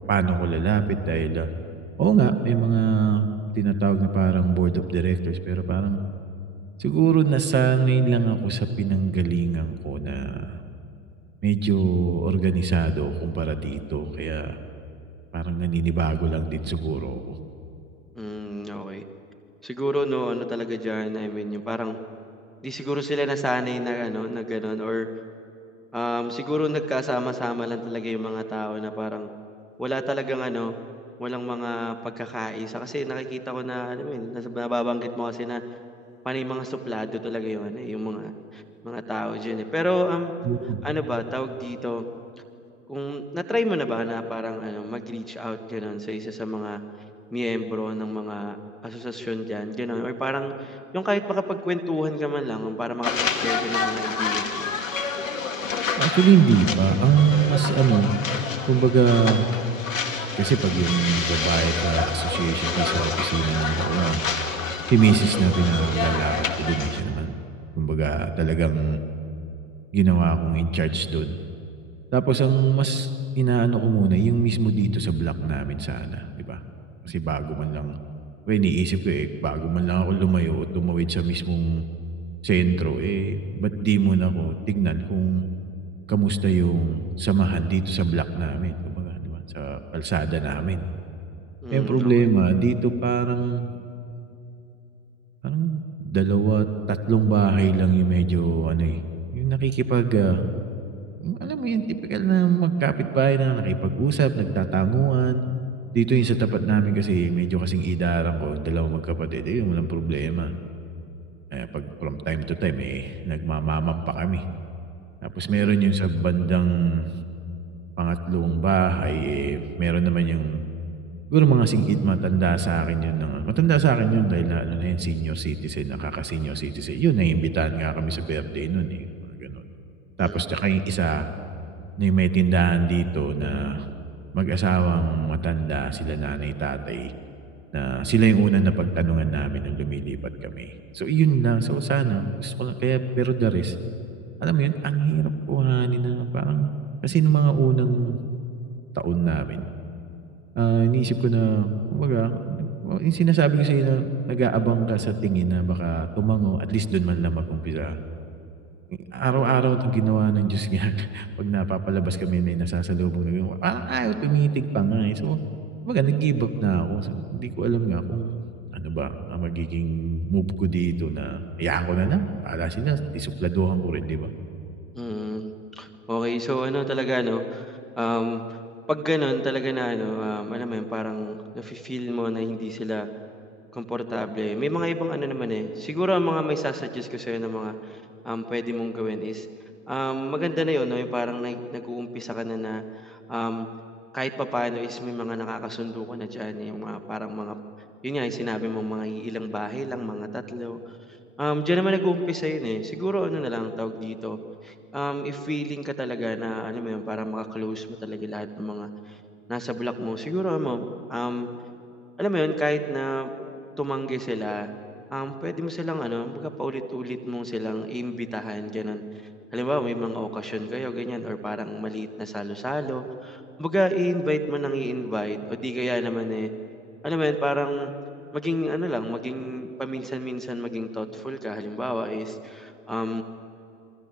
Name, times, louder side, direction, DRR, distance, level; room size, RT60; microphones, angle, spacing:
voice 1, 0.1-1.5 2.0-6.0 6.8-10.6 11.4-14.6 15.3-17.4 40.5-40.8 56.0-58.1 58.6-59.5 60.4-64.2 64.9-67.4 67.8-69.0 69.9-71.5 72.1-73.1 73.4-76.6 77.0-78.0 78.5-81.8 82.4-85.5 86.1-90.9 91.7-93.7 95.4-99.0 99.3-100.5 101.2-105.4 105.9-110.5 111.5-114.4 115.2-117.2 118.0-120.6 121.3-129.1 129.4-129.6 130.2-131.3 132.0-133.9 134.3-137.1 137.7-143.8 144.4-146.7 147.0-148.2 148.9-149.7 150.6-158.0 158.9-165.4 165.9-168.4 168.7-174.3, right 6 dB, 25° right, 10 dB, 1.9 m, -23 dB
voice 2, 18.1-19.0 19.6-22.0 22.6-25.1 25.9-29.3 29.8-30.8 31.2-35.6 36.2-40.3 40.8-42.1 42.9-46.8 47.3-48.6 48.8-54.7 91.6-92.2 106.3-106.4 115.5-115.8 130.2-130.4 159.3-159.7 174.9-178.6 178.9-183.1 183.7-189.5 189.9-193.7 194.1-197.6 198.0-200.8 201.4-209.2 209.5-211.5 212.2-213.3 213.8-214.7 215.1-219.0 219.5-226.5 227.0-227.9 228.3-233.2, equal, ahead, 7 dB, 1.7 m, -29 dB
sound 1, 53.0-67.0, left 5 dB, 85° left, 2.6 m, -28 dB
28.0 x 23.5 x 8.5 m, 2.7 s
hypercardioid pair, 95°, 38 cm